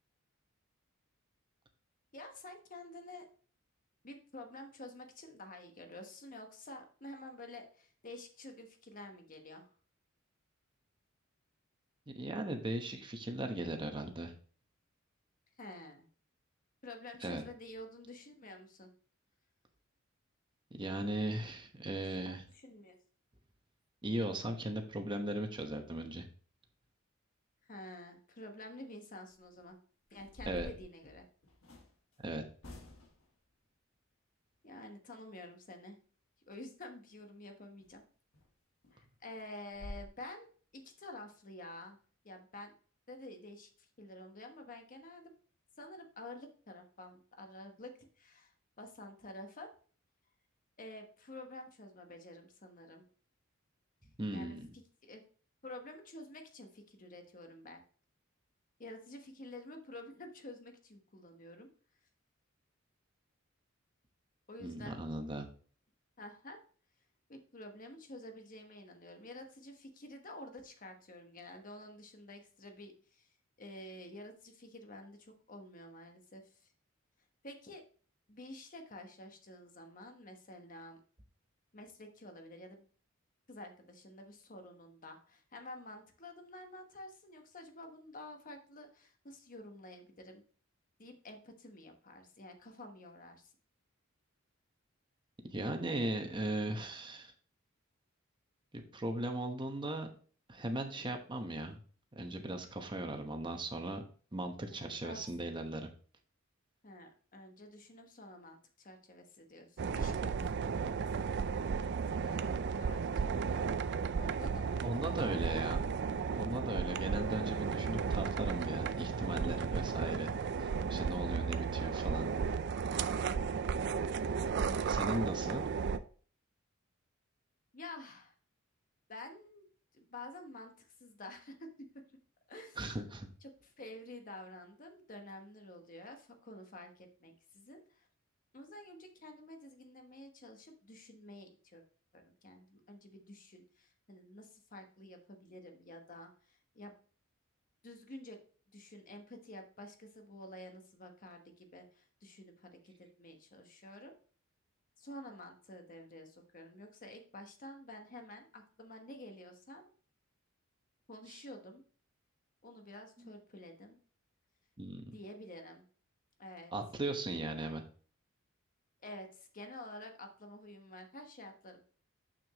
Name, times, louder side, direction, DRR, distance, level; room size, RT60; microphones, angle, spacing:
voice 1, 2.1-3.3 4.0-9.7 15.6-16.1 16.8-18.9 21.9-23.0 27.6-29.8 30.1-31.3 34.6-35.9 36.5-38.0 38.9-40.5 40.7-42.0 42.2-42.7 43.1-45.3 45.8-49.7 50.8-53.0 54.3-54.6 55.0-55.2 55.6-57.8 58.8-61.7 64.5-65.0 66.2-66.6 67.3-73.3 73.6-76.7 77.4-77.8 78.3-81.0 81.7-82.8 83.5-90.4 91.0-93.5 104.7-105.6 106.8-112.4 112.8-113.3 114.2-114.8 115.3-115.7 121.2-121.8 124.6-125.6 127.7-128.3 129.1-129.7 129.9-131.7 131.9-132.0 132.5-132.9 133.4-138.1 138.5-141.8 142.1-146.9 147.8-148.4 148.7-154.1 155.0-159.8 161.1-161.8 162.6-164.0 165.1-165.8 166.4-166.7 169.0-171.8, left 1 dB, 40° left, 5 dB, 1.1 m, -50 dB
voice 2, 12.1-14.3 17.2-17.4 20.7-22.4 24.0-26.3 30.5-30.7 32.2-32.4 54.2-54.7 64.6-65.5 95.5-97.3 98.7-100.1 100.5-101.8 102.2-104.0 104.3-105.9 114.8-115.8 116.3-120.3 120.6-122.3 124.9-125.7 132.8-133.3 164.8-165.1 166.7-167.8, right 1 dB, 25° right, 4 dB, 1.0 m, -38 dB
sound 1, 29.3-29.6 30.1-31.9 32.6-33.3 37.8-37.9 38.3-38.5 38.8-38.9 39.3-39.4 39.7-40.1, left 1 dB, 90° left, 1.4 m, -49 dB
sound 2, 109.8-126.0, right 5 dB, 55° right, 0.4 m, -34 dB
6.8 x 6.3 x 3.0 m, 0.43 s
head